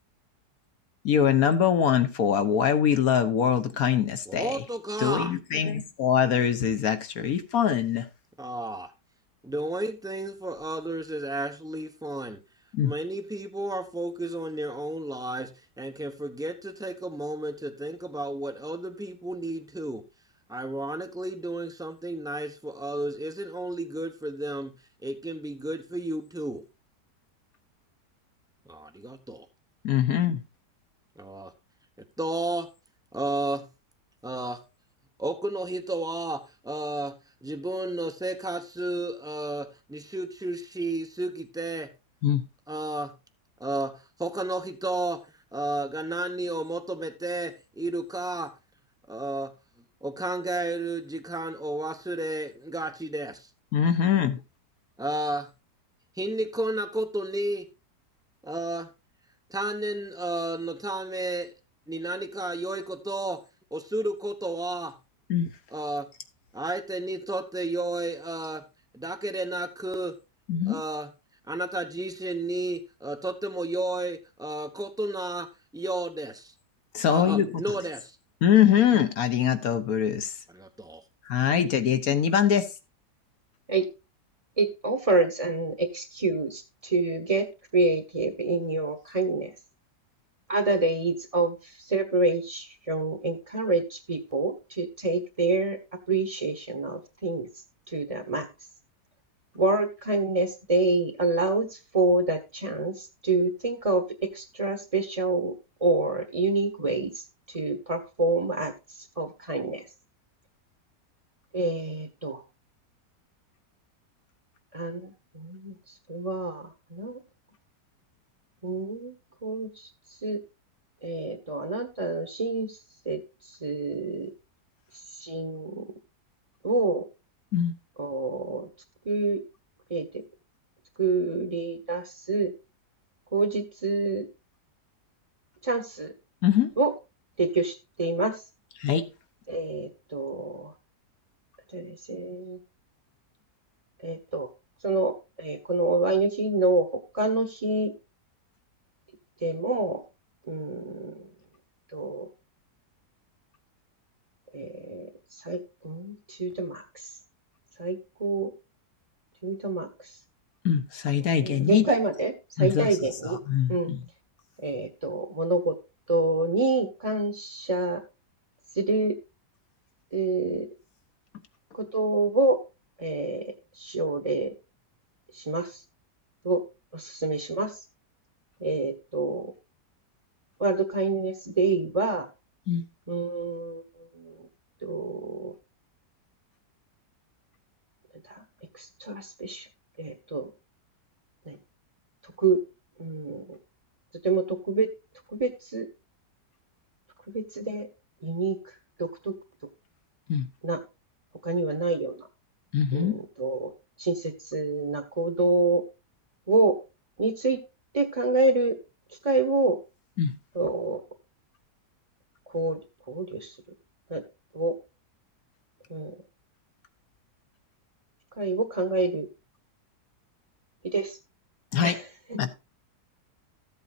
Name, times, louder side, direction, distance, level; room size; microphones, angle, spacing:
voice 1, 1.0-4.5 5.0-8.0 12.7-12.9 29.8-30.4 42.2-42.4 53.7-54.4 65.3-65.5 70.5-70.8 76.9-77.6 78.4-80.3 81.3-82.7 127.5-127.7 136.4-136.7 138.8-139.1 160.6-161.8 162.6-162.9 163.5-164.0 182.7-182.8 200.3-200.5 202.7-203.2 210.2-210.4 221.7-222.0 222.4-222.5, left 8 dB, 60° left, 1.3 m, -23 dB
voice 2, 4.3-5.4 8.4-8.9 9.5-12.4 12.8-20.0 20.5-24.7 25.0-26.6 28.7-29.5 31.2-31.5 32.2-32.7 33.1-33.7 34.2-34.6 35.2-41.9 42.7-43.1 43.6-45.2 45.5-48.5 49.1-49.5 50.0-53.5 55.0-55.5 56.2-57.7 58.4-58.9 59.5-61.5 61.9-63.4 63.7-65.0 65.7-66.1 66.5-68.6 68.9-70.2 70.6-71.1 71.5-75.5 75.7-76.5 77.0-78.2 80.5-81.0, right 1 dB, 5° right, 0.6 m, -32 dB
voice 3, 84.6-87.5 87.7-89.5 90.5-91.5 91.9-95.8 96.1-97.5 97.9-98.5 99.5-105.5 105.8-107.1 107.5-108.7 109.2-109.8 111.5-112.4 114.7-115.8 116.1-117.2 118.6-119.1 119.4-119.9 120.2-120.4 121.0-122.8 123.0-123.2 123.6-124.3 125.2-125.9 126.6-127.1 128.0-128.7 129.0-129.4 129.9-130.2 131.0-132.5 133.3-134.3 135.6-136.1 136.8-136.9 137.4-138.4 139.5-140.7 141.7-142.6 144.0-144.5 144.8-146.9 147.1-147.9 149.4-150.0 150.5-151.3 151.9-152.3 154.5-155.1 155.4-156.8 157.8-158.5 159.4-159.9 161.2-163.4 163.7-163.9 164.6-165.7 166.1-168.0 168.7-169.2 170.1-170.7 171.7-172.6 173.0-174.5 175.3-175.7 176.4-176.6 176.9-177.7 178.6-179.5 180.6-182.3 183.1-183.8 184.1-184.4 184.8-185.5 188.3-188.4 188.7-189.6 190.0-190.5 191.4-191.6 192.4-192.6 193.0-193.6 194.2-194.9 195.3-195.9 197.3-197.9 198.2-198.6 199.0-199.3 200.6-200.8 201.4-202.2 202.9-203.7 204.0-205.8 206.5-206.7 207.2-207.6 207.9-208.8 209.2-209.8 210.5-211.0 212.5-212.8 213.1-213.5 214.1-214.2 214.5-214.7 215.9-216.2 218.4-219.3 220.8-221.2 221.8-222.0 222.3-222.4, right 3 dB, 25° right, 1.1 m, -27 dB
14.5 x 8.2 x 2.5 m
omnidirectional pair, 1.8 m